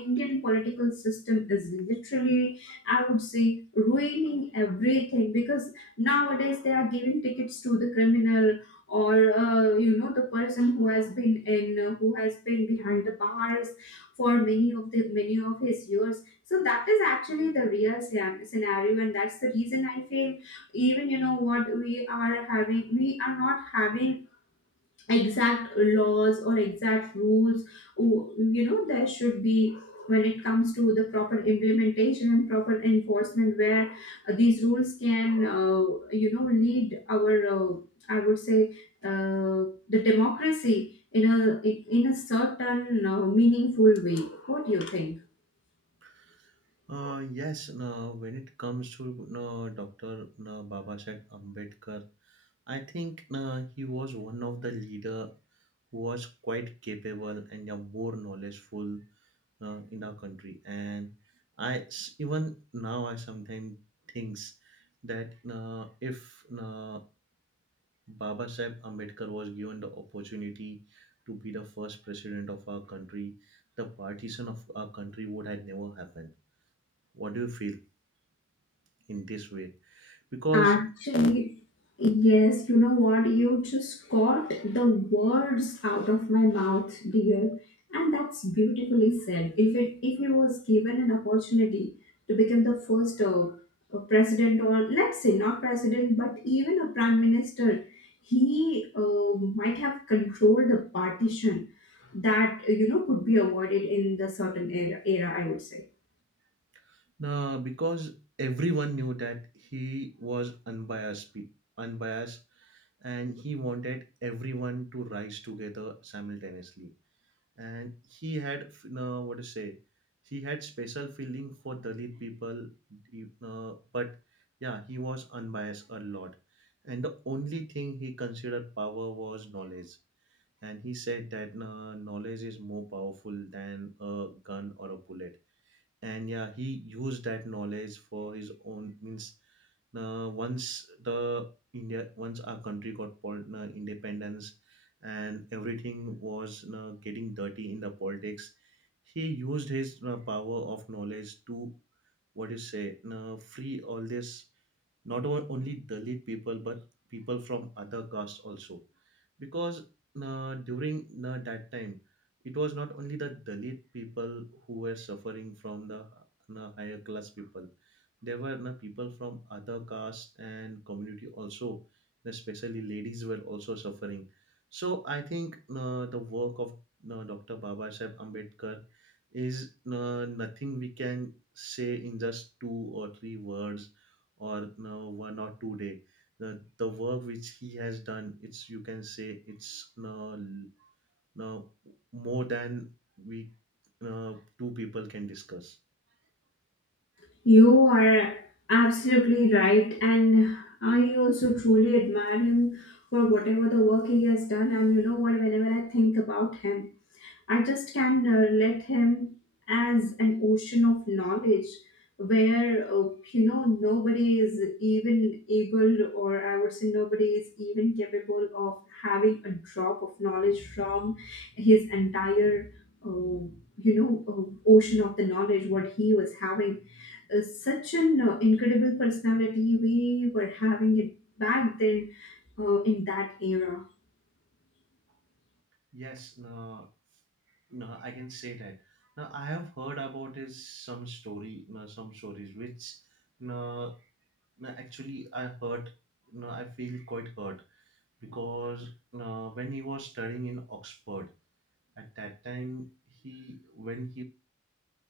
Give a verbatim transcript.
Indian political system is literally, I would say, ruining everything, because nowadays they are giving tickets to the criminal, or uh, you know, the person who has been in uh, who has been behind the bars for many of the many of his years. So that is actually the real scen- scenario, and that's the reason I feel, even you know what, we are having we are not having exact laws or exact rules. Oh, you know, there should be, when it comes to the proper implementation and proper enforcement, where uh, these rules can uh, you know lead our uh, I would say uh, the democracy in a in a certain uh, meaningful way. What do you think? Uh, yes, no, when it comes to no, doctor no, Babasaheb Ambedkar, I think no, he was one of the leader who was quite capable and yeah, more knowledgeful uh, in our country. And I s- even now I sometimes thinks that uh, if uh, Baba Sahib Ambedkar was given the opportunity to be the first president of our country, the partition of our country would have never happened. What do you feel in this way? Because Actually, yes, you know what? You just got the words out of my mouth, dear. And that's beautifully said. If it if he was given an opportunity to become the first uh, uh, president, or let's say not president, but even a prime minister, he uh, might have controlled the partition that uh, you know could be avoided in the certain era. Era, I would say. uh, because everyone knew that he was unbiased, pe- unbiased, and he wanted everyone to rise together simultaneously. And he had uh, what to say, he had special feeling for Dalit people, he- uh, but yeah, he was unbiased a lot, and the only thing he considered power was knowledge. And he said that uh, knowledge is more powerful than a gun or a bullet. And yeah, he used that knowledge for his own means. uh, once the India, once our country got pol- uh, independence, and everything was uh, getting dirty in the politics, he used his uh, power of knowledge to, what you say, uh, free all this, not on- only Dalit people but people from other castes also. Because uh, during uh, that time, it was not only the Dalit people who were suffering from the uh, higher class people. There were uh, people from other castes and community also, especially ladies were also suffering. So I think uh, the work of uh, Doctor Baba Sahib Ambedkar is uh, nothing we can say in just two or three words, or no, one or two day. The, the work which he has done, it's, you can say it's no, no, more than we uh, two people can discuss. You are absolutely right, and I also truly admire him for whatever the work he has done. And you know what, whenever I think about him, I just can uh, let him as an ocean of knowledge, where uh, you know nobody is even able, or I would say nobody is even capable of having a drop of knowledge from his entire uh, you know uh, ocean of the knowledge what he was having. Uh, such an uh, incredible personality we were having it back then, uh, in that era. Yes, no, no, I can say that. Now I have heard about his some story, no, some stories which, no, no, actually I heard, no, I feel quite hurt because uh, when he was studying in Oxford at that time, he when he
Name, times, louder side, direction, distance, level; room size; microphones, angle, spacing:
voice 1, 0.0-8.6 8.9-16.2 16.5-24.2 25.1-37.8 38.1-45.2 47.0-47.1 80.5-81.5 82.0-87.6 87.9-91.9 92.3-93.6 93.9-97.8 98.3-101.6 102.1-105.8 197.4-206.9 207.2-209.3 209.7-211.8 212.2-222.7 223.0-231.1 231.4-233.9, left 1 dB, 80° left, 1.3 m, -25 dB
voice 2, 46.0-46.4 46.9-52.0 52.3-55.3 55.9-59.0 59.6-61.1 61.6-63.7 64.1-67.0 68.1-76.3 77.1-77.8 79.1-80.8 107.2-111.5 111.8-116.9 117.6-119.8 120.3-124.2 124.6-126.3 126.8-130.0 130.6-135.3 136.0-139.3 139.9-148.5 149.1-151.7 152.3-154.4 155.0-156.8 157.1-158.8 159.4-159.8 160.1-162.0 162.4-167.7 168.2-171.8 172.2-174.2 174.7-176.8 177.0-181.3 181.6-183.9 184.4-186.0 186.4-190.9 191.3-191.7 192.1-192.9 193.2-193.5 194.0-195.8 235.9-236.9 237.7-238.8 239.2-243.0 243.4-244.0 244.6-245.9 246.3-247.6 248.2-251.3 252.0-252.9 253.2-254.2, right 2 dB, 75° right, 1.1 m, -37 dB
5.5 x 4.2 x 6.1 m
head